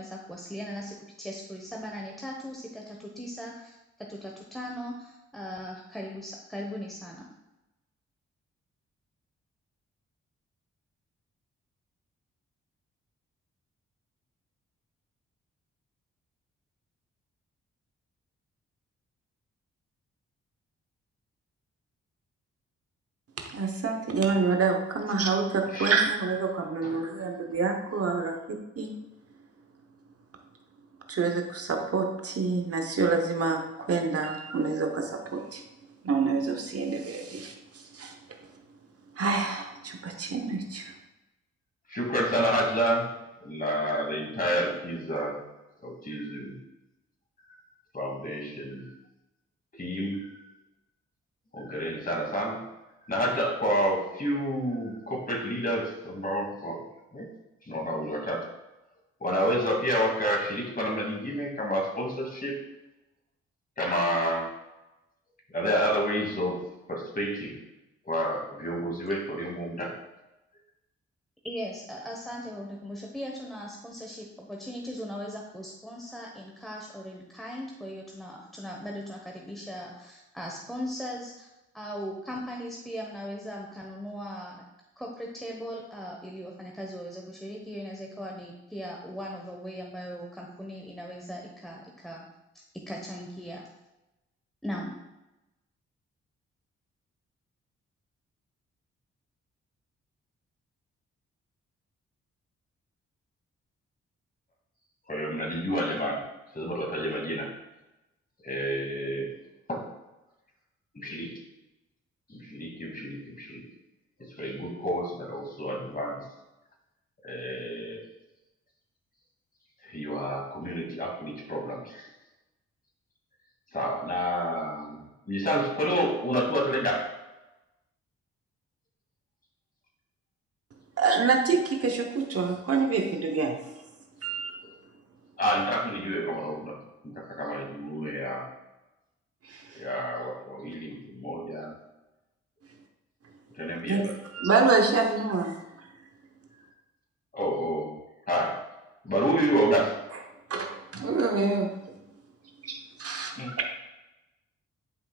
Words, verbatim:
Unaweza kuwasiliana nasi kupitia sifuri saba nane tatu sita tatu tisa tatu tatu tano. Uh, karibu, karibuni sana. Asante jamani wadau, kama hautakuwa unaweza kumnunulia ndugu yako au rafiki tuweze kusupporti, na sio lazima kwenda, unaweza ukasupporti na unaweza usiendelee hivi. Haya, chupa chenu hicho. Shukrani sana Hajla na the entire Kiza Autism Foundation team. Hongereni sana sana. Na hata kwa few corporate leaders ambao tunaona wale watatu wanaweza pia wakashiriki kwa namna nyingine kama sponsorship, kama there are other ways of participating kwa viongozi wetu waliomo ndani. Yes, asante kwa kunikumbusha. Pia tuna sponsorship opportunities, unaweza kusponsor in cash or in kind. Kwa hiyo tuna, tuna bado tunakaribisha uh, sponsors au companies. Pia mnaweza mkanunua corporate table uh, ili wafanyakazi waweze kushiriki. Hiyo inaweza ikawa ni pia one of the way ambayo kampuni inaweza ika ika ikachangia. Naam. Kwa hiyo mnajijua jamani, sasa tutataja majina. Eh, mshiriki, mshiriki, mshiriki, mshiriki. It's for a good cause but also advance uh, your community outreach programs. Sawa, na nisema kwa leo unatoa kalenda. Natiki kesho kutwa, kwani vipi ndugu yangu? Ah, nataka nijue kama una nataka kama nijue ya ya watu wawili mmoja. Utaniambia bado ashanunua. Oh oh. Ah. Barua hiyo au basi? Wewe.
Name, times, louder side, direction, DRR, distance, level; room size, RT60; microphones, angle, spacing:
voice 1, 0.0-7.3 71.4-81.5 81.7-84.6 85.0-92.3 92.7-93.7 94.6-94.9, equal, ahead, -1 dB, 1.2 m, -39 dB
voice 2, 23.5-28.3 28.8-28.9 31.1-35.6 36.0-38.1 39.2-40.9 131.0-133.6 134.2-134.6 139.4-139.8 143.9-145.9 150.5-151.7 152.6-153.3, right 4 dB, 55° right, 3 dB, 1.0 m, -27 dB
voice 3, 41.9-43.1 43.4-45.4 45.8-46.6 47.5-47.6 47.9-48.9 49.7-50.5 51.5-52.6 53.0-57.3 57.6-58.4 59.2-62.6 63.8-64.5 65.5-67.6 68.0-69.9 105.1-106.2 106.5-107.5 108.4-109.3 109.7-109.9 110.9-111.3 112.3-113.6 114.2-116.3 117.2-118.0 119.8-122.1 123.7-127.0 134.6-134.8 135.4-136.8 137.0-138.5 139.7-141.7 143.5-144.1 147.3-148.0 148.3-148.5 149.0-150.0 153.4-153.6, equal, 30° left, 0 dB, 2.5 m, -29 dB
9.8 x 5.4 x 2.4 m, 0.99 s
hypercardioid pair, 40°, 29 cm